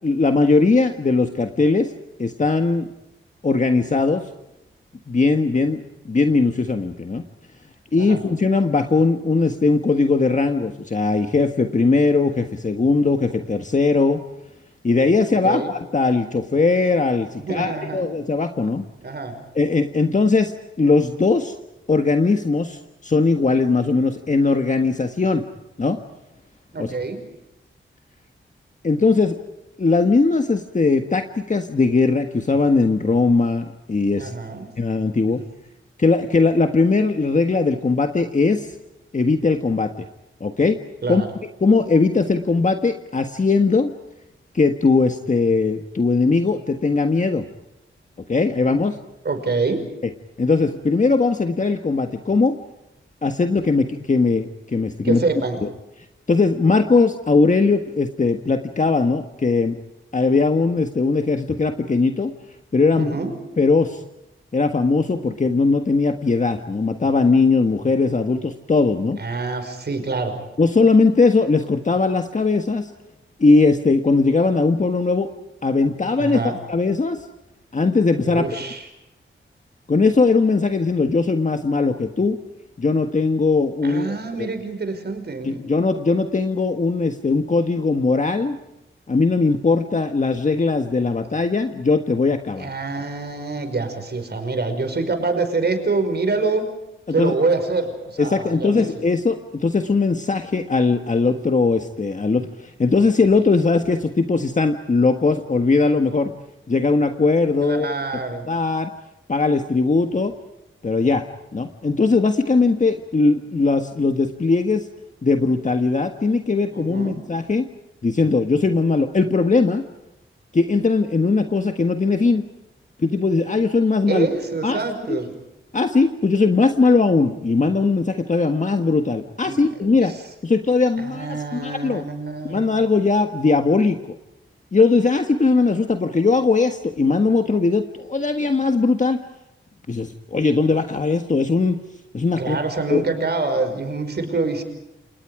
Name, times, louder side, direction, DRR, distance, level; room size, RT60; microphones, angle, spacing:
voice 1, 0.0-1.9 2.2-2.9 3.4-4.3 5.1-7.2 7.9-14.2 14.8-18.8 19.5-20.5 20.8-21.6 21.9-25.4 25.8-26.0 26.8-26.9 28.8-29.4 29.8-34.3 34.8-35.4 36.0-38.7 39.1-40.0 40.4-40.8 41.1-41.2 41.6-43.9 44.5-47.4 48.3-49.0 50.4-52.6 53.2-55.2 55.6-55.7 56.3-59.8 60.1-62.3 62.7-63.1 63.6-64.0 64.5-69.2 70.6-72.9 73.4-75.3 75.6-76.4 76.7-77.2 77.7-78.5 79.9-82.4 82.8-84.5 85.4-88.6 89.1-92.7 97.1-97.3 98.2-106.3 106.7-107.9 108.5-108.9 109.3-110.3 110.8-111.2 111.5-114.9 115.2-117.7 118.0-119.8 120.5-122.4 123.0-124.3 124.6-124.8 125.1-125.2 125.7-130.2 130.4-132.1 132.5-134.1 134.7-139.2 139.9-141.8 142.1-142.6 142.9-143.0, left 3 dB, 35° left, 6 dB, 1.6 m, -19 dB
voice 2, 15.3-15.7 17.4-18.1 19.0-19.4 26.7-27.2 34.1-34.7 41.0-41.3 49.2-49.9 55.0-55.7 62.9-63.3 69.2-70.4 76.2-76.6 78.2-78.9 83.8-85.6 92.6-96.7 97.1-98.9 107.6-108.5 116.7-117.2 124.1-125.3 129.5-130.2 131.0-132.6 142.4-144.6, right 3 dB, 50° right, 7 dB, 5.4 m, -26 dB
29.5 x 28.5 x 5.0 m, 0.89 s
wide cardioid pair, 150°, 21 cm